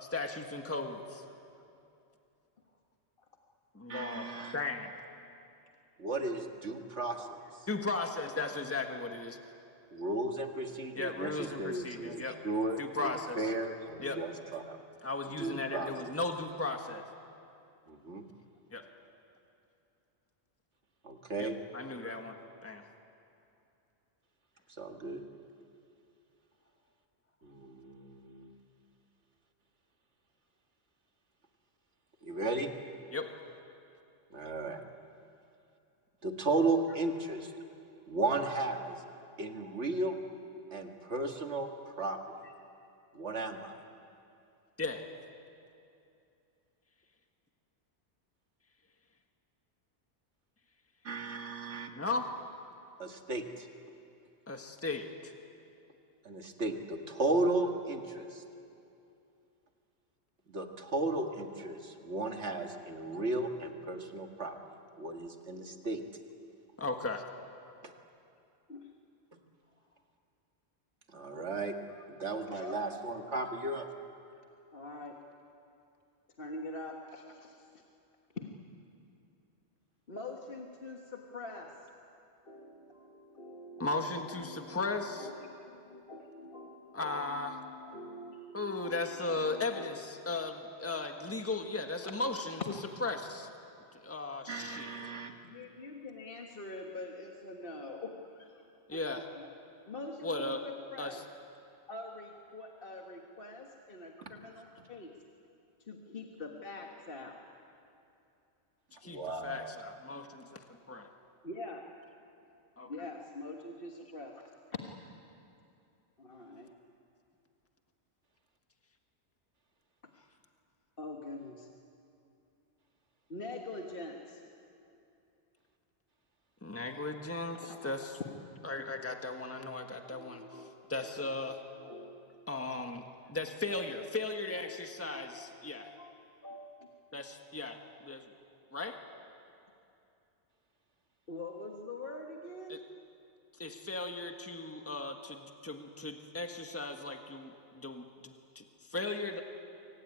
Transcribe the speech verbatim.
statutes and codes. Law. Bang. What is due process? Due process, that's exactly what it is. Rules and procedures. Yeah, rules and procedures. Yep. Due process. Fair, yep. Just trial. I was using that if there was no due process. Mm-hmm. Yep. Okay. Yep. I knew that one. Damn. It's all good. You ready? Yep. All right. The total interest one has in real and personal property. What am I? Debt. No? Estate. Estate. An estate. The total interest. The total interest one has in real and personal property. What is an estate? Okay. All right. That was my last one. Papa, you're up. All right. Turning it up. Motion to suppress. Motion to suppress. Uh, ooh, that's uh, evidence. Uh, uh, legal. Yeah, that's a motion to suppress. Uh, shit. You, you can answer it, but it's a no. Yeah. Motion what, to uh, suppress uh, a, requ- a request in a criminal case to keep the facts out. To keep wow. the facts out. Motion to suppress. Yeah. Okay. Yes, motion to suppress. All right. Oh, goodness. Negligence. Negligence, that's, I, I got that one, I know I got that one. That's, uh, um, that's failure. Failure to exercise, yeah. That's, yeah, that's, right? What was the word again? It, it's failure to, uh, to, to, to exercise, like, the, the, the failure to,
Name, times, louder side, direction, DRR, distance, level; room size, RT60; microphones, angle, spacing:
voice 1, 0.1-1.2 3.7-4.9 7.7-9.4 10.9-12.4 12.8-13.5 14.0-14.2 15.0-17.0 18.7-18.8 21.4-22.4 22.6-22.8 33.1-33.3 44.8-45.1 51.9-52.3 54.5-55.3 66.8-67.2 83.8-85.3 86.9-87.6 88.5-92.6 93.0-93.5 93.9-94.9 98.9-99.2 100.2-100.6 101.0-101.2 109.0-110.6 110.9-111.1 112.8-112.9 126.6-128.2 128.6-130.4 130.9-131.6 132.5-135.9 137.1-137.8 138.0-138.3 138.7-139.0 142.7-142.8 143.6-149.4, left 3 dB, 10° left, 4 dB, 1.5 m, -37 dB
voice 2, 3.9-4.6 6.0-7.4 9.9-14.8 15.4-15.9 17.9-18.3 21.0-21.6 24.8-25.2 27.4-28.5 32.2-32.7 34.3-34.8 36.2-37.5 38.1-39.0 39.4-40.2 40.7-42.2 43.1-43.8 51.0-51.9 53.0-53.7 56.2-58.4 60.5-64.6 65.0-66.0 67.8-67.9 71.1-71.8 72.1-73.9 94.5-95.3 104.2-104.3 109.0-109.7, right 2 dB, 80° right, 4 dB, 2.2 m, -35 dB
voice 3, 72.5-73.0 74.7-75.2 76.4-77.8 78.3-78.5 80.1-81.7 82.4-89.9 91.9-92.1 92.6-92.7 95.0-98.5 98.9-99.5 99.9-101.2 101.9-105.1 105.9-107.4 111.4-111.9 112.8-114.8 116.2-116.7 121.0-121.7 123.3-124.4 127.5-127.8 130.0-132.2 132.6-132.7 133.7-134.0 134.5-136.9 141.3-142.8, left 2 dB, 55° left, 1 dB, 1.8 m, -45 dB
24.5 x 24.5 x 9.8 m, 2.6 s
omnidirectional pair, 1.2 m